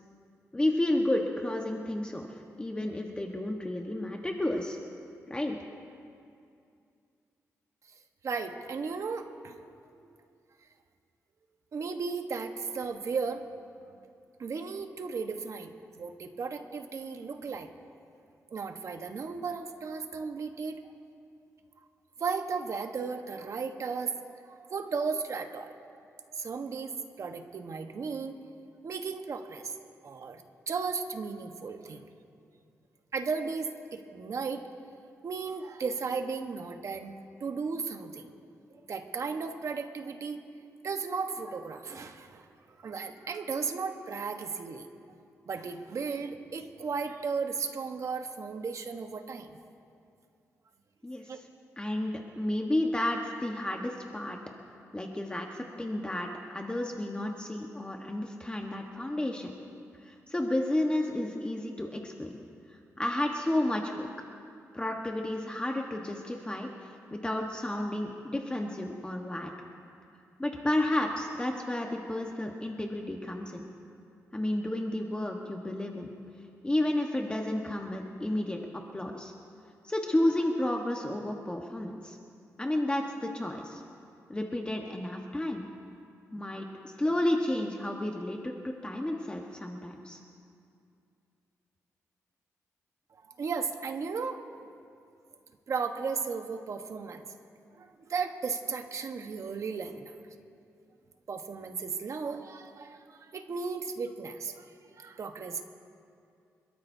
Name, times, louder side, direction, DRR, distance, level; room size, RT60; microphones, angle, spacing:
voice 1, 0.5-4.8 5.3-5.6 51.0-51.3 51.8-54.4 54.9-59.5 60.0-62.4 62.7-64.1 64.7-69.5 70.4-73.6 74.3-76.1 76.6-79.3 79.8-82.2 82.6-83.8 84.3-85.7 86.3-90.2, left 1 dB, 15° left, 1 dB, 1.3 m, -31 dB
voice 2, 8.2-9.6 10.0-10.1 11.7-13.5 14.4-17.7 18.5-20.8 22.2-25.7 26.4-28.4 28.8-29.7 30.0-32.1 33.1-34.6 35.2-38.3 38.9-40.4 40.8-44.9 45.4-49.6 51.3-51.4 93.4-94.4 95.7-97.2 97.7-100.1 101.3-105.6, right 5 dB, 60° right, 6 dB, 1.3 m, -35 dB
26.5 x 13.0 x 2.8 m, 2.5 s
cardioid pair, 65°, 6 cm